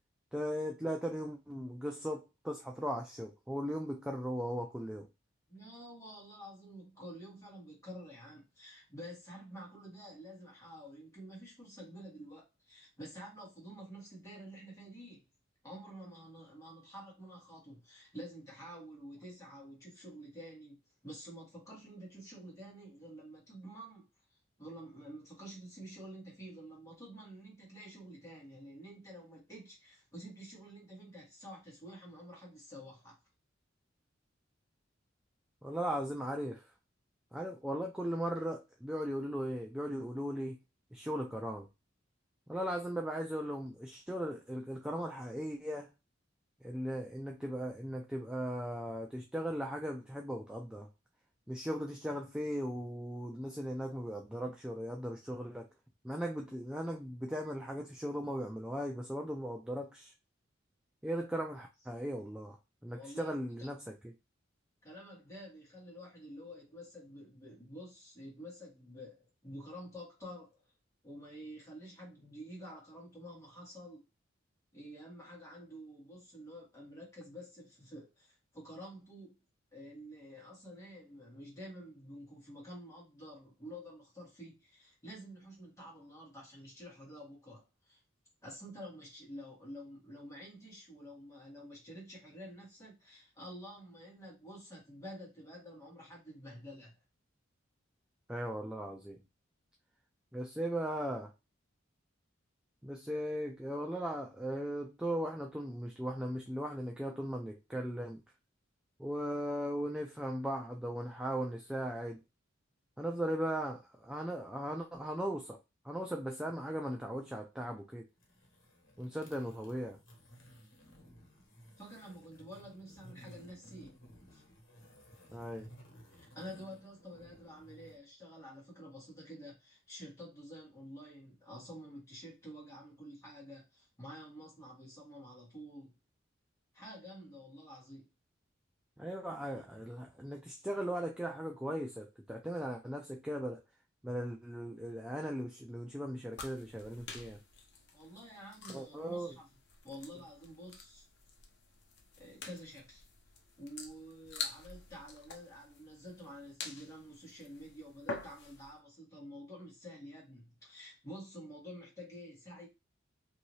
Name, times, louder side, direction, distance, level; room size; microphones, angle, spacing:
voice 1, 0.3-5.1 35.6-36.7 37.3-40.6 40.9-41.7 42.5-45.9 46.6-50.9 51.5-55.7 56.0-60.1 61.0-62.6 62.8-63.8 98.3-99.2 100.3-101.3 102.8-108.2 109.0-112.2 113.0-115.6 115.8-118.1 119.0-120.0 125.3-125.7 139.0-143.6 144.0-147.4 148.7-149.3, equal, 5° right, 0.3 m, -38 dB
voice 2, 5.5-15.2 15.6-24.1 24.6-33.2 62.9-63.7 64.8-70.6 71.0-74.1 74.7-79.4 79.7-88.0 88.4-96.9 121.8-124.0 124.3-124.4 126.1-135.9 136.7-138.1 147.9-149.5 149.8-151.1 152.2-153.0 153.6-162.7, equal, 15° left, 1.4 m, -49 dB
sound 1, 118.1-128.0, equal, 80° left, 1.1 m, -57 dB
sound 2, 146.3-158.7, left 4 dB, 60° left, 0.6 m, -48 dB
2.7 x 2.7 x 3.0 m
head